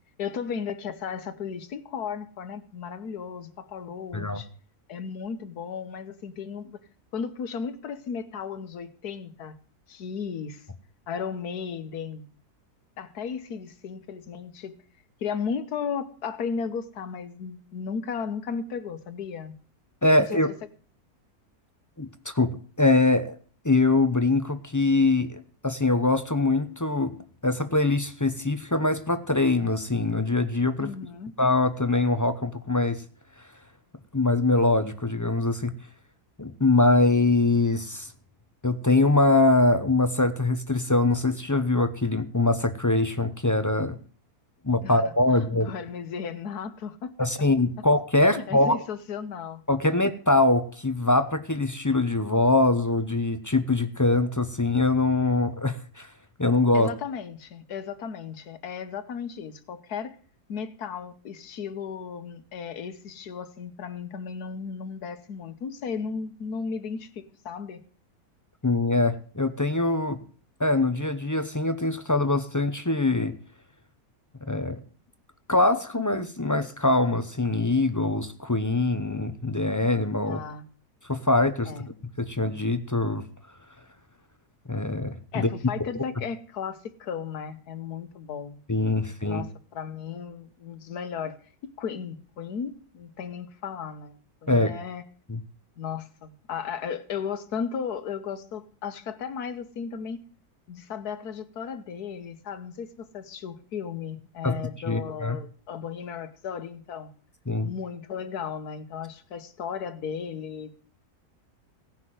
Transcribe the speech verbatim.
Eu tô vendo aqui essa, essa playlist. Tem Korn, Korn é maravilhoso, Papa Roach Legal. é muito bom, mas assim, tem um. Quando puxa muito pra esse metal anos oitenta, Kiss, Iron Maiden, até A C/D C, infelizmente, queria muito a- aprender a gostar, mas nunca, nunca me pegou, sabia? Não É, sei se eu, você. desculpa. É, eu brinco que, assim, eu gosto muito essa playlist específica, mais para treino, assim. No dia a dia eu prefiro Uhum, escutar também um rock um pouco mais, mais melódico, digamos assim. Mas eu tenho uma, uma certa restrição. Não sei se você já viu aquele o Massacration, que era uma do paródia. Hermes e Renato. Assim, qualquer É rock, sensacional. qualquer metal que vá para aquele estilo de voz ou de tipo de canto, assim, eu não, eu não gosto. Exatamente, exatamente. É exatamente isso. Qualquer metal, estilo, é, esse estilo assim, pra mim também não, não desce muito. Não sei, não, não me identifico, sabe? Assim, é, eu tenho, é, no dia a dia, assim, eu tenho escutado bastante clássico, mas mais calmo, assim, Eagles, Queen, The Animal, Ah, Foo Fighters, é. também, que você tinha dito, É, Foo Fighters é, é classicão, né? É muito bom. sim, sim. Nossa, pra mim, um dos melhores. E Queen, Queen, não tem nem o que falar, né? Queen É, é, nossa, a- a- eu eu gosto tanto, eu gosto, acho que até mais assim também de saber a trajetória dele, sabe? Não sei se você assistiu o filme é, assisti, né? do a Bohemian Rhapsody, então, Sim. muito legal, né? Então acho que a história dele,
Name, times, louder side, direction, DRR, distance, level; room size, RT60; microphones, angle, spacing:
voice 1, 0.2-4.5 4.9-6.8 7.1-9.6 9.9-10.6 11.1-12.2 13.0-14.7 15.2-19.5 20.3-20.4 30.8-31.3 44.8-45.0 45.3-47.1 48.2-49.6 56.7-60.2 60.5-67.8 80.2-80.6 81.7-81.9 85.3-88.6 88.9-91.4 91.6-95.0 95.8-100.2 100.7-107.1 107.6-110.8, left 6 dB, 80° left, 11 dB, 1.6 m, -35 dB
voice 2, 20.0-20.5 22.0-23.4 23.6-27.1 27.4-30.9 31.4-33.0 34.1-35.7 36.4-38.1 38.6-44.0 44.6-45.7 47.2-48.8 49.7-56.1 56.4-56.9 68.6-70.2 70.6-73.4 74.5-74.8 75.5-80.4 81.0-81.8 82.2-83.3 84.7-85.5 88.7-89.4 94.5-94.7 95.3-95.4 104.4-104.5 104.9-105.4 107.5-107.7, left 2 dB, 20° left, 9 dB, 0.5 m, -23 dB
17.0 x 5.9 x 7.8 m, 0.43 s
omnidirectional pair, 1.6 m